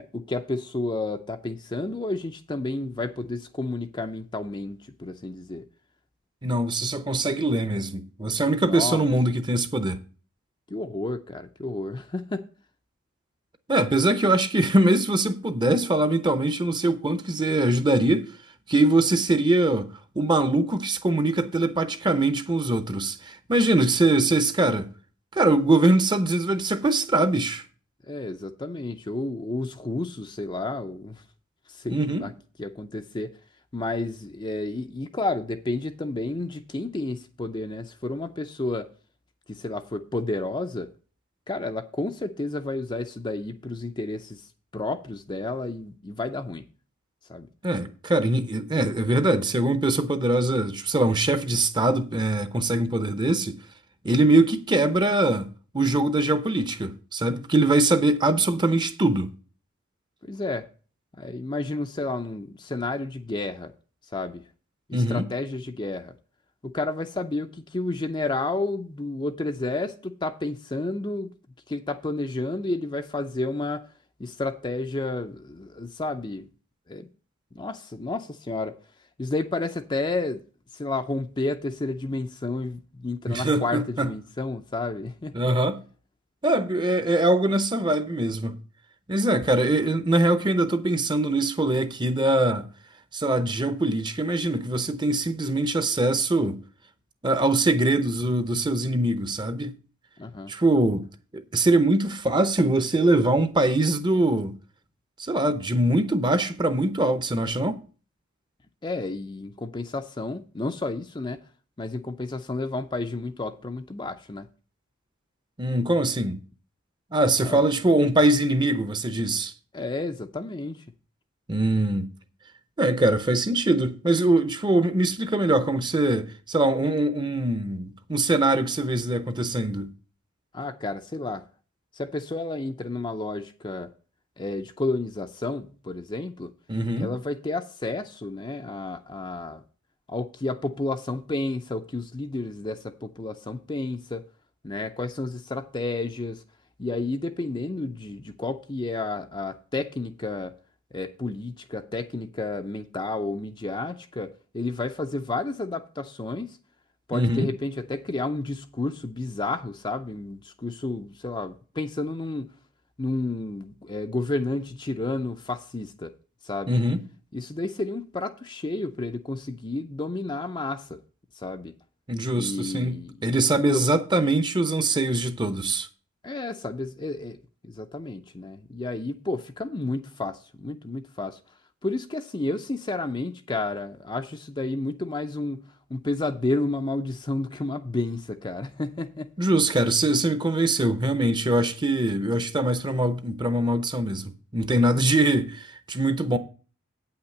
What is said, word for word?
o que a pessoa tá pensando ou a gente também vai poder se comunicar mentalmente, por assim dizer? Não, você só consegue ler mesmo. Você é a única pessoa no Nossa, mundo que tem esse poder. que horror, cara, que horror. É, apesar que eu acho que mesmo se você pudesse falar mentalmente, eu não sei o quanto que você ajudaria, porque aí você seria o maluco que se comunica telepaticamente com os outros. Imagina que você, você é esse cara. Cara, o governo dos Estados Unidos vai te sequestrar, bicho. É, exatamente. Ou, ou os russos, sei lá, ou, sei lá o Uhum. que, que ia acontecer. Mas, é, e, e, claro, depende também de quem tem esse poder, né? Se for uma pessoa que, sei lá, for poderosa, cara, ela com certeza vai usar isso daí para os interesses próprios dela e, e vai dar ruim, sabe? É, cara, e- é, é verdade. Se alguma pessoa poderosa, tipo, sei lá, um chefe de estado é, consegue um poder desse, ele meio que quebra o jogo da geopolítica, sabe? Porque ele vai saber absolutamente tudo. Pois é. Aí, imagina, sei lá, num cenário de guerra, sabe? Uhum. Estratégias de guerra. O cara vai saber o que, que o general do outro exército tá pensando, o que, que ele tá planejando, e ele vai fazer uma estratégia, sabe? É, nossa, nossa senhora. Isso daí parece até, sei lá, romper a terceira dimensão e entrar na quarta dimensão, sabe? Aham. É, é, é algo nessa vibe mesmo. Mas é, cara, eu- eu- na real que eu ainda tô pensando nesse rolê aqui da, sei lá, de geopolítica. Imagina que você tem simplesmente acesso a- aos segredos do- dos seus inimigos, sabe? Aham. Tipo, seria muito fácil você levar um país do, sei lá, de muito baixo para muito alto, você não acha, não? É, e em compensação, não só isso, né? Mas em compensação levar um país de muito alto para muito baixo, né? Hum, como assim? Ah, você fala, Ah, tipo, um país inimigo, você diz. é, exatamente. Hum. É, cara, faz sentido. Mas, o, tipo, me explica melhor como que você, sei lá, um, um, um cenário que você vê isso daí acontecendo. Ah, cara, sei lá. Se a pessoa ela entra numa lógica é, de colonização, por exemplo, ela Uhum, vai ter acesso, né, a, a- ao que a população pensa, ao que os líderes dessa população pensa, né, quais são as estratégias. E aí, dependendo de, de qual que é a, a técnica é, política, técnica mental ou midiática, ele vai fazer várias adaptações. Pode, de uhum, repente, até criar um discurso bizarro, sabe? Um discurso, sei lá, pensando num, num é, governante tirano fascista, sabe? uhum. Isso daí seria um prato cheio para ele conseguir dominar a massa, sabe? Justo, sim. E, Ele e sabe pro- exatamente os anseios de todos. é, sabe? É- é, exatamente, né? E aí, pô, fica muito fácil, muito, muito fácil. Por isso que, assim, eu sinceramente, cara, acho isso daí muito mais um, um pesadelo, uma maldição do que uma benção, cara. Justo, cara, você você me convenceu, realmente. Eu acho que eu acho que tá mais pra, mal, pra uma maldição mesmo. Não tem nada de, de muito bom.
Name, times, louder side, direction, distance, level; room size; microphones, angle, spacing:
voice 1, 0.0-5.6 8.6-9.1 10.7-12.4 28.1-31.2 31.7-32.3 32.6-33.3 33.7-38.9 39.5-40.9 41.5-44.5 44.7-46.7 47.3-47.5 60.2-60.7 61.2-63.7 64.1-64.4 64.9-66.1 66.6-71.3 71.7-73.9 74.2-76.5 76.9-77.1 77.5-78.8 79.2-80.4 80.7-85.4 100.2-100.5 108.8-111.5 111.8-114.5 117.4-117.7 119.7-120.8 130.5-131.4 131.9-133.9 134.4-136.5 137.0-139.6 140.1-144.3 144.6-146.4 146.8-150.5 150.9-156.6 157.1-162.5 163.0-166.1 166.4-166.8 167.3-171.0 171.3-171.7 172.3-173.2 173.7-173.8 176.2-181.4 181.8-189.3, left 2 dB, 20° left, 0.5 m, -31 dB
voice 2, 6.4-10.0 13.7-18.3 18.7-24.9 25.3-27.6 31.9-32.3 47.6-53.6 54.0-55.5 55.7-59.3 64.9-65.3 83.3-84.1 85.3-85.8 86.4-88.6 89.1-92.7 93.1-96.6 97.2-99.7 100.5-101.1 101.3-104.6 105.2-107.8 115.6-116.4 117.1-119.5 121.5-122.1 122.8-129.9 136.7-137.1 157.1-157.5 166.7-167.0 172.1-175.9 189.4-196.4, right 2 dB, 20° right, 0.7 m, -23 dB
8.6 x 5.8 x 6.6 m
head